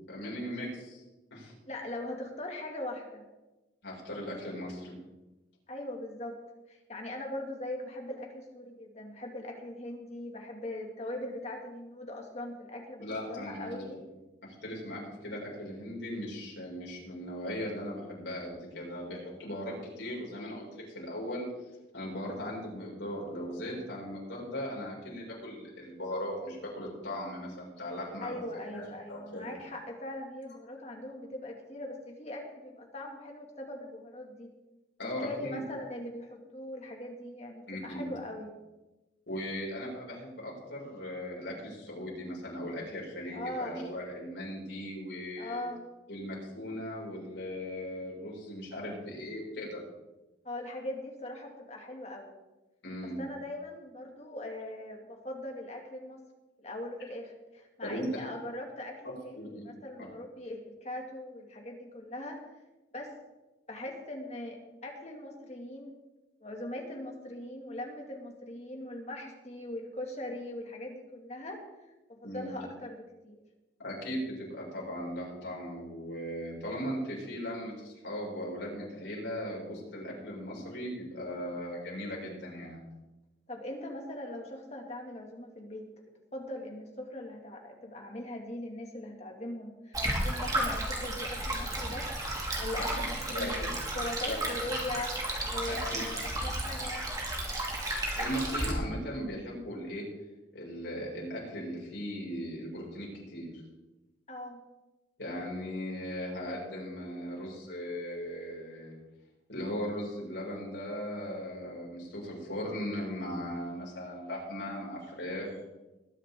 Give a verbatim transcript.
يبقى ميني ميكس. لا، لو هتختار حاجة واحدة. هختار الاكل المصري. ايوه بالظبط. يعني انا برضو زيك بحب الاكل السوري جدا، بحب الاكل الهندي، بحب التوابل بتاعة الهنود اصلا في الاكل لا بفضلها انا قوي. اختلف معاك في كده. الاكل الهندي مش مش من النوعيه اللي انا بحبها قد كده، بيحطوا بهارات كتير، وزي ما انا قلت لك في الاول، انا البهارات عندي بمقدار، لو زادت عن المقدار ده انا اكني باكل البهارات مش باكل الطعم مثلا بتاع لحمه او ايوه فراخ ايوه او ايوه، كده. معاك حق فعلا، هي البهارات عندهم بتبقى كتيرة، بس في اكل بيبقى طعمه حلو بسبب البهارات دي. اه الكاري اكيد. مثلا اللي بيحطوه والحاجات دي يعني م- بتبقى م. حلوة قوي. وانا بقى بحب اكتر آه، الاكل السعودي مثلا او الاكل الخليجي بقى، اللي اه هو المندي و... اه والمدفونه والرز مش عارف بايه وكده. اه، الحاجات دي بصراحة بتبقى حلوة قوي. بس امم. انا دايما برضو آه بفضل الاكل المصري في الاول وفي الاخر، طب مع انت اني جربت اكل الهندي اصلي مثلا اه الاوروبي البيكاتو والحاجات دي كلها. بس بحس ان اكل المصريين وعزومات المصريين ولمة المصريين والمحشي والكشري والحاجات دي كلها بفضلها مم. اكتر بكتير. اكيد بتبقى طبعا لها طعم، وطالما انت في لمة اصحاب او لمة عيلة وسط الاكل المصري بيبقى جميلة جدا يعني. طب انت مثلا لو شخص هتعمل عزومة في البيت، تفضل ان السفرة اللي هتع... تبقى عاملها دي للناس اللي هتعزمهم تكون مثلا السفرة دي اكل مصري بس، ولا اكل مصري وسلطات سورية واكل مسلطنة؟ المصريين عامة بيحبوا الايه، ال- الاكل اللي فيه البروتين الكتير. اه يعني هقدم رز، اللي هو الرز بلبن ده، مستوي في الفرن مع مثلا لحمة مع فراخ.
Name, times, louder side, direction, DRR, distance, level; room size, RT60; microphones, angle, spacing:
voice 1, 0.1-1.0 1.3-1.5 3.8-5.0 13.0-14.0 14.4-21.5 21.9-28.4 28.7-29.5 35.0-35.6 37.7-38.1 39.3-45.7 46.1-49.8 52.8-53.2 57.8-58.1 59.0-59.6 72.2-72.5 73.8-82.8 93.3-93.7 94.3-94.4 95.7-96.0 98.2-100.0 100.5-103.5 105.2-109.0 109.5-115.5, equal, 80° left, -4 dB, 6.1 m, -38 dB
voice 2, 1.7-3.2 5.7-6.4 6.7-14.0 28.2-34.5 35.0-38.5 43.3-43.9 45.4-45.8 50.4-52.3 53.2-56.2 56.6-62.4 62.9-63.1 63.7-66.0 66.4-71.6 72.1-73.4 83.5-85.9 86.3-92.1 92.6-93.5 93.9-95.1 95.4-97.1 104.3-104.6, left 1 dB, 35° left, 1 dB, 2.3 m, -40 dB
Stream, 89.9-98.7, right 1 dB, 20° right, 2.4 m, -33 dB
20.5 x 10.0 x 3.8 m, 1.1 s
head